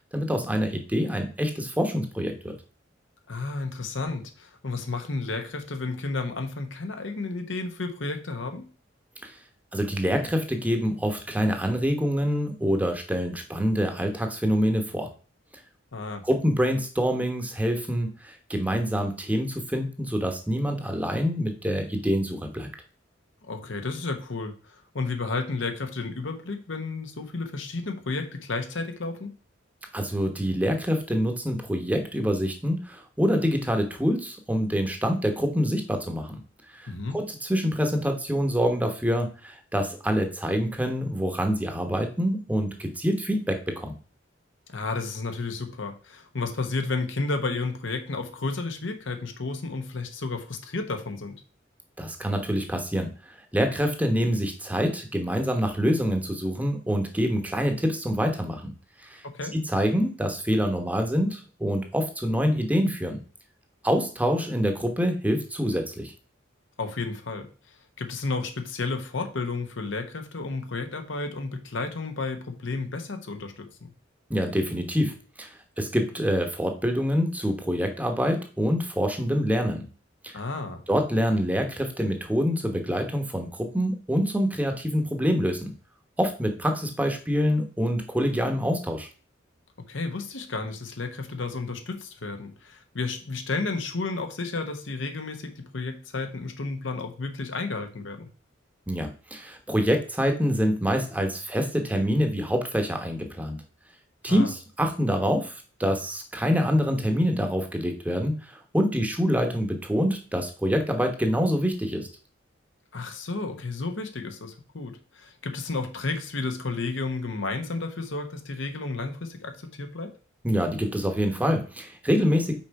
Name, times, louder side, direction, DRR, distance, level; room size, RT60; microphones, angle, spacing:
voice 1, 0.1-2.5 9.2-9.4 9.7-15.1 16.2-22.7 29.9-36.4 36.7-43.9 52.0-58.7 59.0-59.2 59.5-63.2 63.8-66.1 74.3-79.8 80.2-80.4 80.9-85.7 86.2-89.1 98.9-103.6 104.2-112.1 120.4-122.5, equal, 10° right, 5 dB, 1.0 m, -26 dB
voice 2, 3.3-8.7 15.9-16.2 23.4-29.3 36.9-37.2 44.7-51.4 59.2-59.5 66.8-67.5 68.0-73.7 80.3-80.8 89.9-98.3 104.3-104.5 112.9-120.1, left 3 dB, 75° left, 6 dB, 1.0 m, -32 dB
5.8 x 4.4 x 4.7 m, 0.37 s
head